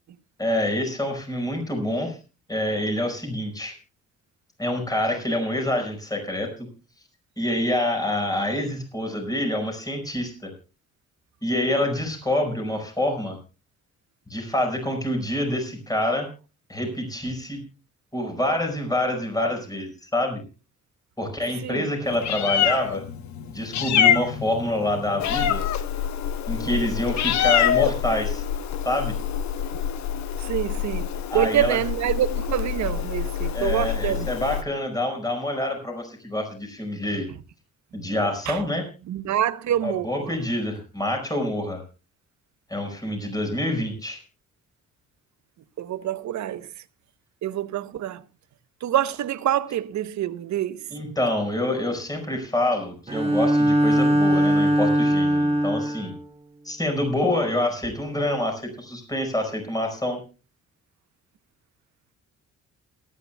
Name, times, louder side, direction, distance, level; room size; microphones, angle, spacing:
voice 1, 0.4-2.2 2.5-3.7 4.6-6.7 7.4-10.5 11.4-13.4 14.3-16.3 16.7-17.6 18.1-20.4 21.2-23.0 23.5-25.6 26.5-28.4 28.9-29.2 31.3-31.8 33.5-37.2 37.9-38.9 39.8-41.8 42.7-44.2 50.9-56.1 56.7-60.2, left 1 dB, 10° left, 5.2 m, -26 dB
Meow, 22.1-34.6, left 9 dB, 65° left, 1.1 m, -26 dB
voice 2, 30.4-31.1 31.3-34.3 38.5-38.6 39.1-40.4 45.8-46.7 47.4-48.2 48.8-50.9, right 11 dB, 65° right, 0.9 m, -26 dB
Bowed string instrument, 53.1-56.2, right 1 dB, 20° right, 1.9 m, -20 dB
28.5 x 9.8 x 2.2 m
cardioid pair, 90°, 30 cm